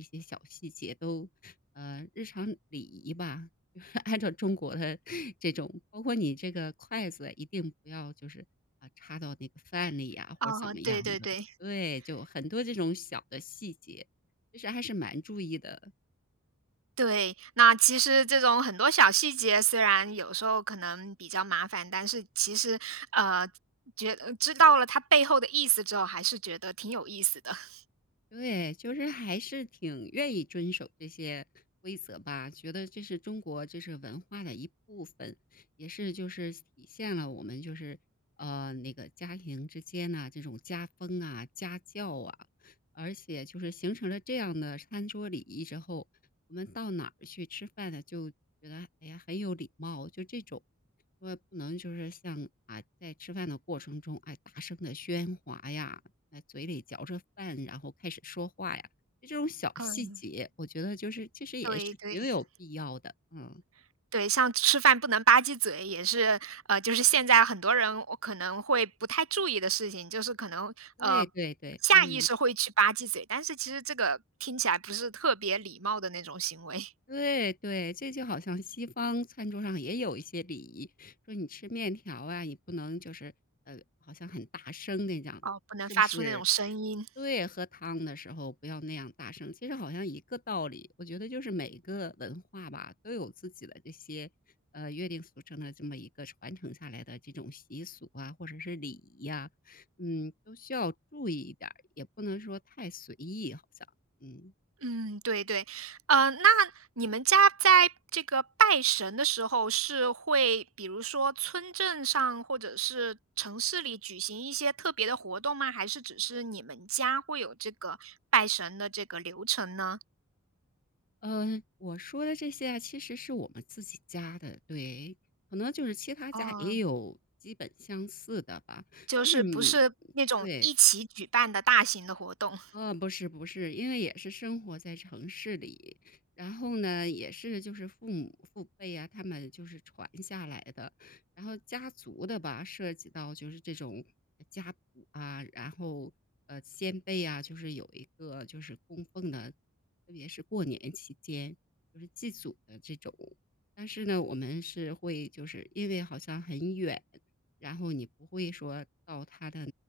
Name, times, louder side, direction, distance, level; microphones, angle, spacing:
voice 1, 0.0-3.5 3.8-8.4 9.0-11.3 11.6-14.0 14.5-15.9 28.3-31.4 31.8-38.0 38.4-42.4 42.6-46.0 46.5-48.3 48.6-50.6 51.2-56.0 56.3-58.8 59.2-63.6 71.0-72.3 77.1-83.3 83.7-85.4 85.8-86.4 87.2-94.3 94.7-103.6 104.2-104.5 121.2-125.1 125.5-127.2 127.4-129.7 130.4-130.7 132.7-144.0 144.5-146.1 146.5-149.5 150.1-151.6 151.9-153.3 153.8-157.0 157.6-159.7, left 2 dB, 40° left, 6.9 m, -38 dB
voice 2, 10.4-11.5 17.0-23.5 24.0-27.8 59.8-60.1 61.6-62.2 64.1-71.2 71.8-76.9 85.5-87.1 104.8-106.7 107.0-120.0 126.3-126.8 129.1-129.9 130.2-132.7, right 6 dB, 75° right, 4.0 m, -27 dB
head